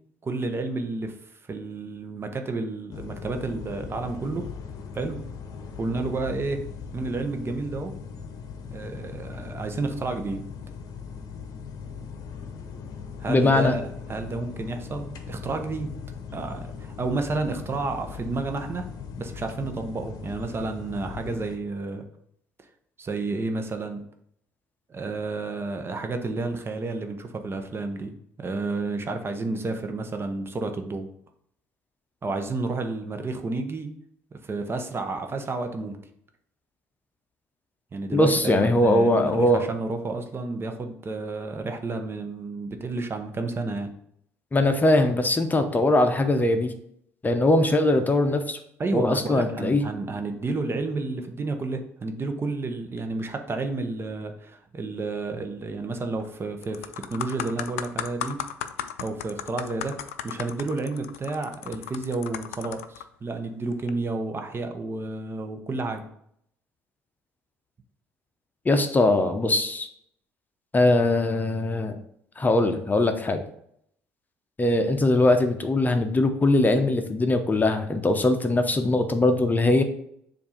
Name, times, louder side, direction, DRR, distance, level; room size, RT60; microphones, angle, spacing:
voice 1, 0.2-1.2 1.5-4.5 4.9-5.3 5.8-6.7 6.9-7.9 8.7-10.4 13.2-15.9 16.3-18.8 19.2-22.1 23.0-24.0 24.9-31.1 32.2-33.9 34.3-36.0 37.9-43.9 48.8-58.4 59.0-60.0 60.2-66.1, right 3 dB, 35° right, 6 dB, 0.9 m, -31 dB
sound 1, 2.9-21.6, left 6 dB, 60° left, 0.8 m, -39 dB
voice 2, 13.3-13.7 38.1-39.6 44.5-46.7 47.2-48.6 48.9-49.8 68.6-69.9 70.7-72.0 72.4-73.5 74.6-79.8, left 2 dB, 25° left, 7 dB, 0.8 m, -21 dB
sound 2, 56.0-56.3 56.6-63.0 63.7-63.9, left 11 dB, 85° left, 0.3 m, -35 dB
7.0 x 2.6 x 5.0 m, 0.71 s
hypercardioid pair, 60°, 7 cm